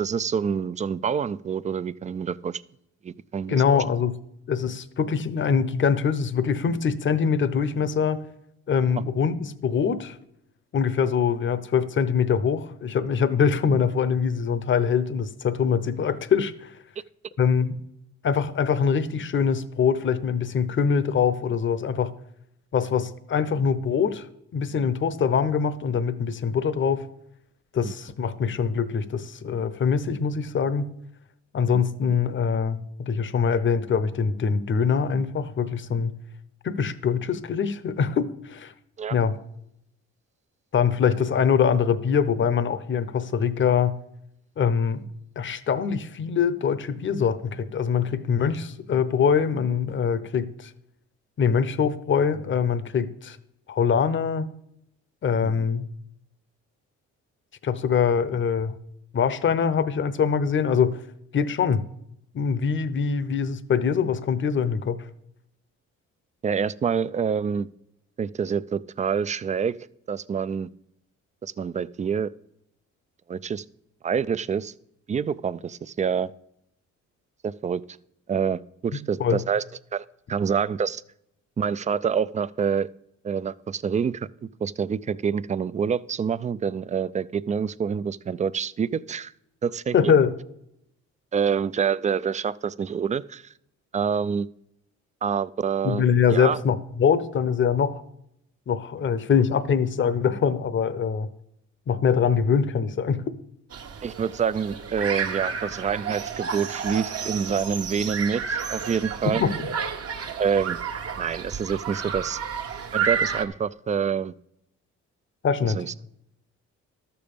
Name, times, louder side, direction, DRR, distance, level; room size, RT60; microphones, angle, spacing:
voice 1, 0.0-2.6 3.0-3.6 27.8-27.9 39.0-39.2 55.4-55.7 66.4-67.7 68.2-69.8 70.1-70.7 71.4-72.3 73.3-73.6 74.0-74.7 75.1-76.3 77.4-77.8 78.3-79.6 79.9-81.0 81.6-82.9 83.2-84.3 84.6-89.3 89.6-90.1 91.3-93.5 93.9-94.5 95.2-96.0 96.3-96.6 104.0-109.4 110.4-110.8 111.2-112.4 112.9-114.3 115.6-115.9, right 6 dB, 25° right, 17 dB, 0.3 m, -27 dB
voice 2, 3.5-4.1 4.5-8.2 8.7-10.2 10.7-16.8 17.4-17.8 18.2-22.1 22.7-24.3 24.5-27.1 27.7-30.9 31.5-36.1 36.6-38.7 39.1-39.4 40.7-43.9 44.6-45.0 45.4-50.7 51.4-53.4 53.7-54.5 55.2-55.8 57.6-58.7 59.1-61.0 61.3-61.8 62.3-65.1 79.2-79.4 89.9-90.3 95.8-98.0 98.7-101.3 101.9-103.2 109.4-109.5 115.4-115.8, left 6 dB, 40° left, 14 dB, 0.8 m, -23 dB
sound 1, 103.7-113.4, right 6 dB, 50° right, 1.1 m, -31 dB
12.5 x 6.9 x 5.2 m, 0.77 s
cardioid pair, 90°, 30 cm